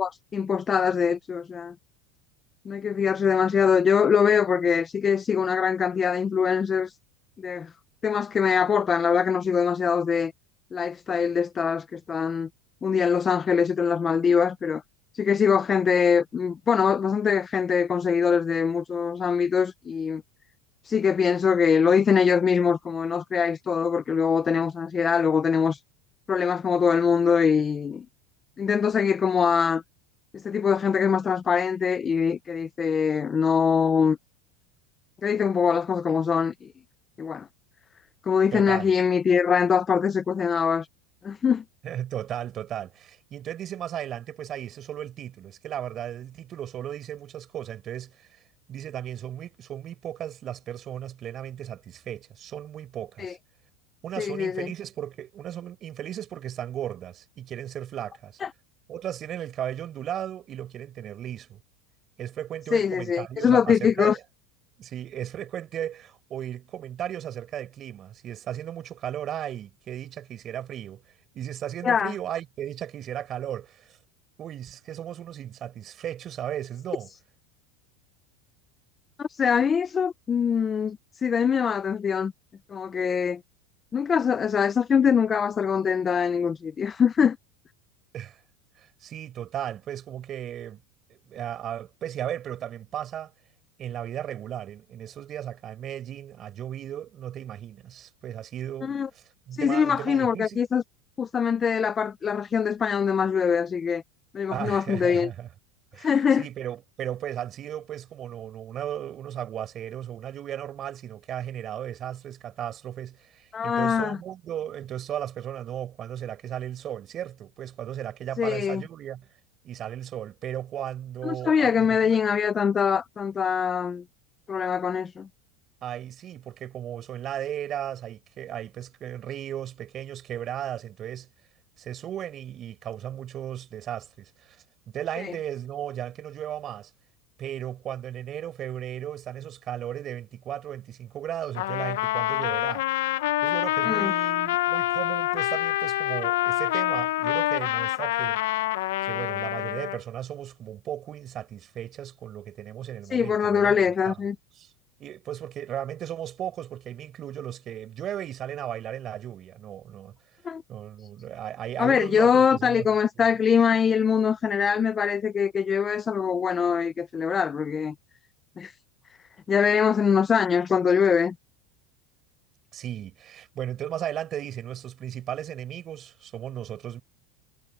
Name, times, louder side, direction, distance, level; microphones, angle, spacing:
voice 1, 0.0-1.7 2.6-6.9 7.4-7.7 8.0-10.3 10.7-12.5 12.8-14.8 15.1-20.2 20.8-25.8 26.3-28.1 28.6-29.8 30.3-34.2 35.2-36.7 37.2-37.5 38.3-40.9 41.2-41.6 53.2-53.3 54.2-54.7 58.4-58.5 62.7-64.2 71.8-72.1 79.2-82.3 82.7-83.4 83.9-87.4 98.8-99.1 99.5-100.8 101.2-104.0 104.3-105.3 106.0-106.4 113.5-114.2 118.4-118.8 121.2-124.0 124.5-125.3 135.2-135.3 143.8-144.1 153.1-154.4 160.4-160.6 161.8-167.9 168.6-168.7 169.5-171.3, left 6 dB, 20° left, 0.7 m, -23 dB
voice 2, 38.5-38.9 41.8-48.3 48.7-53.4 54.0-58.3 58.9-61.6 62.2-64.2 64.8-71.0 71.3-74.0 74.4-77.1 88.1-88.4 88.8-90.8 91.1-93.3 93.8-100.6 104.5-105.5 105.9-119.3 119.6-122.2 125.8-131.3 131.8-134.6 134.9-136.9 137.4-142.8 143.4-148.4 149.0-153.8 154.1-154.2 154.6-154.7 155.0-160.1 160.7-162.9 163.2-163.3 172.7-177.0, right 10 dB, 30° right, 5.2 m, -35 dB
Trumpet, 141.5-150.0, left 16 dB, 80° left, 0.8 m, -26 dB
supercardioid pair, 150°, 0 cm